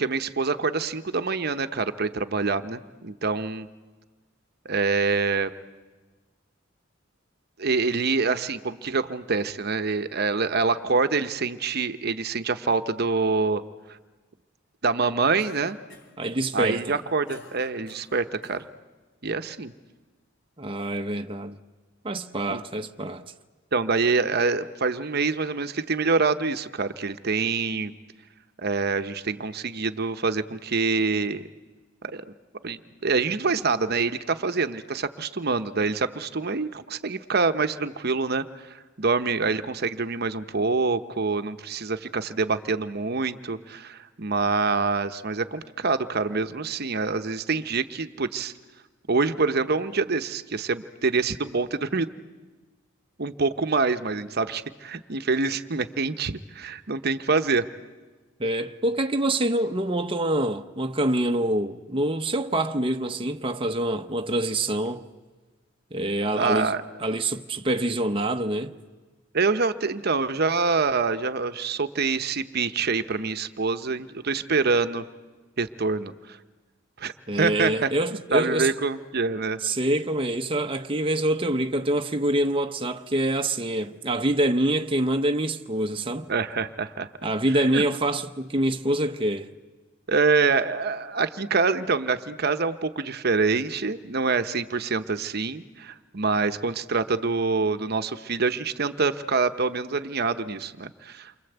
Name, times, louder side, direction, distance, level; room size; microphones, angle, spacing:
voice 1, 0.0-3.7 4.6-5.5 7.6-13.6 14.8-15.8 16.5-18.6 19.2-19.7 22.5-22.6 23.7-27.9 28.6-31.5 32.0-32.2 32.6-48.5 49.1-52.1 53.2-57.7 66.3-66.8 69.3-75.0 75.6-76.4 77.0-77.1 77.4-77.9 78.3-79.6 86.3-87.1 87.5-87.8 90.1-101.3, right 4 dB, 55° right, 1.0 m, -26 dB
Cough, 15.4-16.3 16.8-18.6, left 1 dB, 65° left, 3.9 m, -48 dB
voice 2, 16.2-17.0 20.6-21.6 22.0-23.2 58.4-65.1 65.9-66.7 67.0-68.7 77.3-78.7 79.6-86.3 87.2-89.5, right 1 dB, 30° right, 0.9 m, -25 dB
29.0 x 24.5 x 8.1 m
head